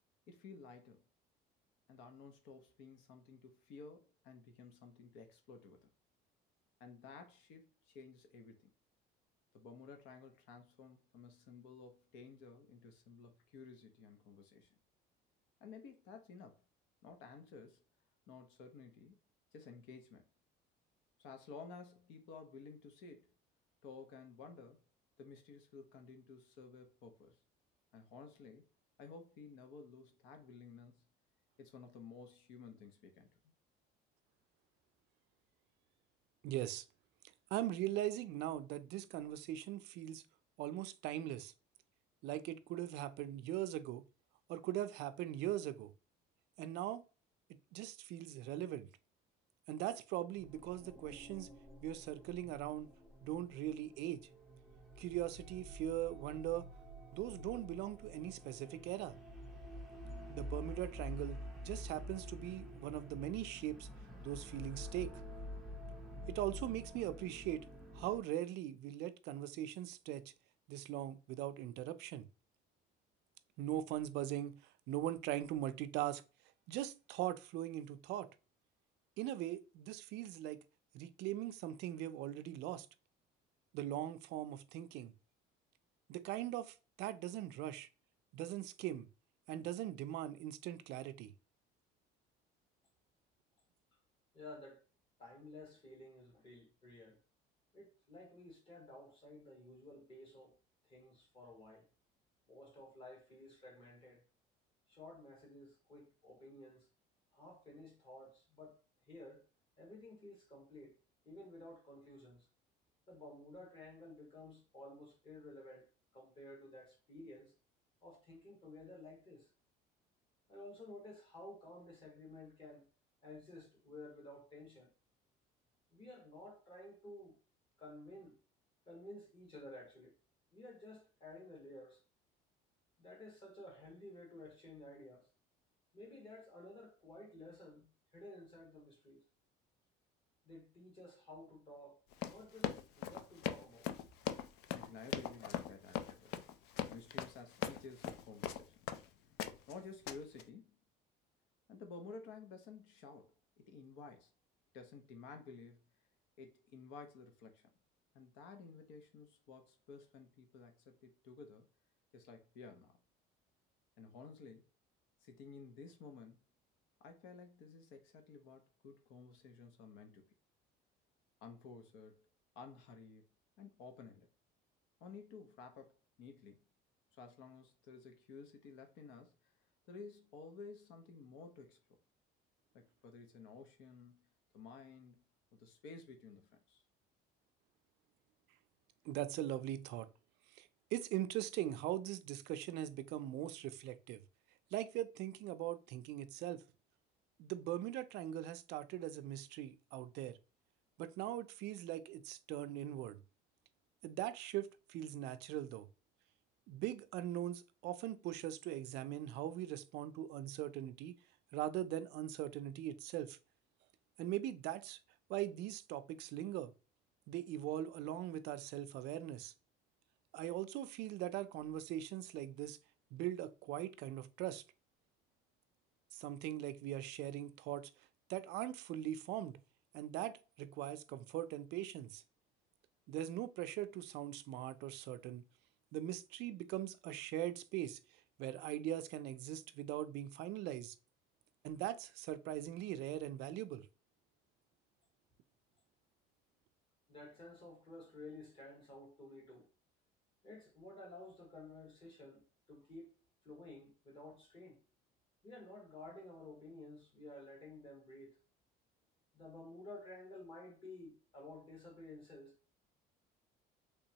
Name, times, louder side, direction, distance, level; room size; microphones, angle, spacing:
voice 1, 0.3-1.0 1.9-5.9 6.8-8.7 9.5-14.8 15.6-16.6 17.0-17.8 18.3-19.2 19.5-20.3 21.2-23.3 23.8-24.8 25.2-27.4 27.9-28.7 29.0-31.0 31.6-33.3 144.7-146.4 146.8-148.9 149.7-150.8 151.7-154.3 154.7-155.8 156.4-157.7 158.1-161.7 162.1-163.0 164.0-164.6 165.2-166.4 167.0-170.4 171.4-172.3 172.6-173.3 173.6-174.3 175.0-176.6 177.1-179.5 179.9-181.8 182.7-184.3 184.5-185.3 185.5-186.8, left 5 dB, 85° left, 0.9 m, -54 dB
voice 2, 36.4-36.9 37.5-40.2 40.6-41.5 42.2-44.0 44.5-45.9 46.6-47.0 47.5-48.9 49.7-51.5 51.8-52.9 53.2-54.3 55.0-56.7 57.1-59.2 60.3-63.9 64.2-65.1 66.3-67.7 67.9-70.3 70.7-72.3 73.6-76.2 76.7-78.3 79.2-80.6 80.9-82.9 83.7-85.1 86.1-87.9 88.3-89.1 89.5-91.3 189.0-190.1 190.5-194.2 194.7-196.6 197.4-200.4 201.0-203.2 204.0-205.9 206.7-211.2 211.5-213.4 214.2-215.0 215.3-216.7 217.3-219.5 220.3-222.8 223.1-224.6 226.1-227.9 228.3-229.6 229.9-232.2 233.1-235.4 235.9-238.0 238.4-241.0 241.6-243.9, right 13 dB, 65° right, 0.4 m, -41 dB
sound 1, 50.3-68.2, equal, ahead, 0.5 m, -49 dB
voice 3, 94.3-94.8 95.2-97.2 97.7-100.6 100.8-101.9 102.5-104.2 104.9-106.9 107.3-109.4 109.8-111.0 111.2-112.5 113.1-117.5 118.0-119.5 120.5-122.9 123.2-124.9 125.9-127.4 127.8-128.4 128.9-130.2 130.5-132.0 133.0-135.3 135.9-139.2 140.4-143.9 145.9-146.0 247.1-249.7 250.4-253.1 253.4-254.8 255.4-258.4 259.3-262.5, left 2 dB, 30° left, 1.4 m, -54 dB
Run, 142.1-149.0 149.4-149.7 150.1-150.4, left 10 dB, 60° left, 0.4 m, -40 dB
3.4 x 3.0 x 2.8 m
cardioid pair, 180°, 19 cm